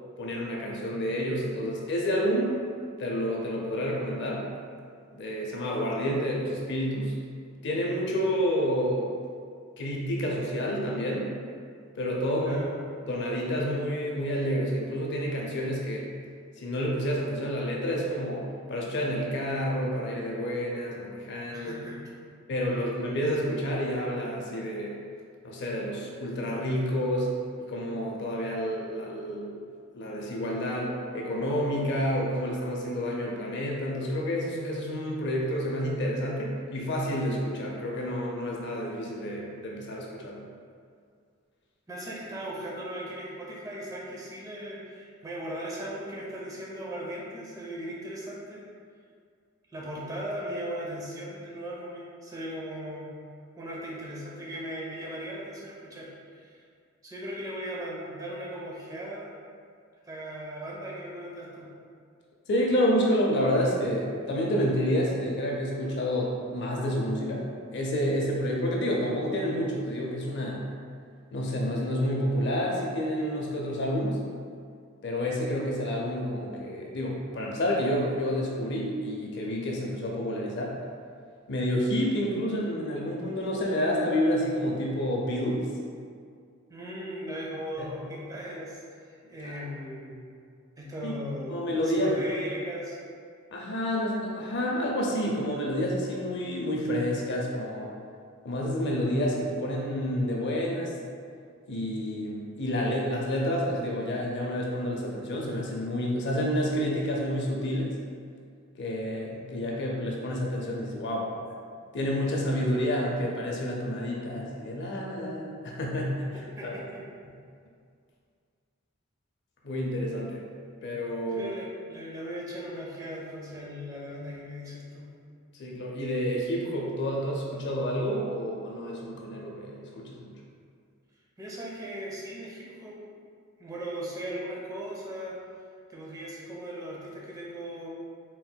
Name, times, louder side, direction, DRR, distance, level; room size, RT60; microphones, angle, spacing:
voice 1, 0.2-2.5 3.0-4.5 5.1-7.1 7.6-9.1 9.8-11.3 12.0-12.6 13.1-16.1 16.6-21.8 22.5-25.0 25.4-27.3 27.6-29.5 29.9-40.4 62.5-67.4 67.7-70.7 71.3-74.2 75.0-80.7 81.5-85.7 87.8-87.9 89.2-89.6 91.0-91.1 91.5-92.1 93.5-97.9 98.4-101.0 101.7-107.9 108.8-111.3 111.9-116.3 116.6-116.8 119.6-120.4 120.8-121.5 125.6-130.3, equal, 55° left, -2 dB, 0.5 m, -29 dB
voice 2, 12.4-12.7 21.5-22.0 22.7-22.8 41.9-48.6 49.7-53.1 53.6-56.6 57.0-59.3 60.0-61.7 86.7-88.8 89.0-90.3 90.8-91.6 91.8-93.0 116.3-117.0 121.3-125.1 131.4-133.0 133.6-135.4 135.9-137.9, equal, 15° right, -5 dB, 0.6 m, -38 dB
4.3 x 3.9 x 2.2 m, 2.2 s
head